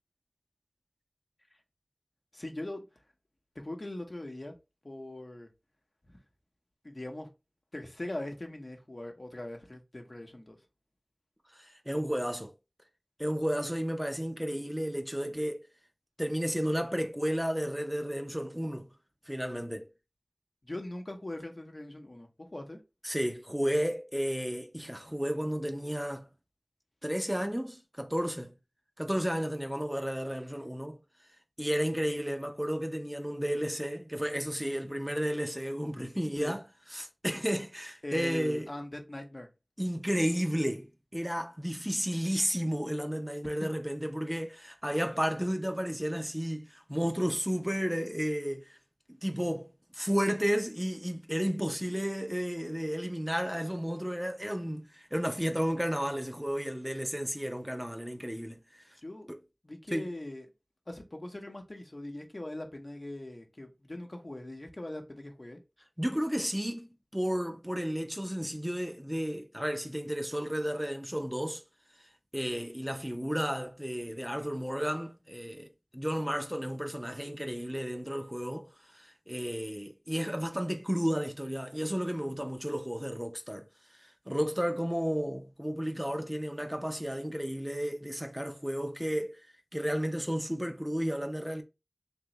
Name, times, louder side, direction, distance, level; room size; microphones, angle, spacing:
voice 1, 2.3-2.9 3.5-4.6 4.8-5.5 6.1-6.2 6.8-7.3 7.7-10.6 20.6-22.8 36.4-36.6 38.0-39.5 43.5-43.7 59.0-59.3 59.6-60.5 60.9-65.6, left 1 dB, 55° left, 0.9 m, -41 dB
voice 2, 11.5-12.5 13.2-15.7 16.2-18.9 19.3-19.9 23.0-26.3 27.0-28.5 29.0-31.0 31.6-36.6 36.9-38.7 39.8-48.8 49.1-58.8 59.3-59.4 59.9-60.1 66.0-71.6 72.3-83.7 84.0-89.4 89.7-91.6, equal, 10° right, 0.6 m, -32 dB
3.5 x 3.1 x 2.9 m
wide cardioid pair, 40°, 0 cm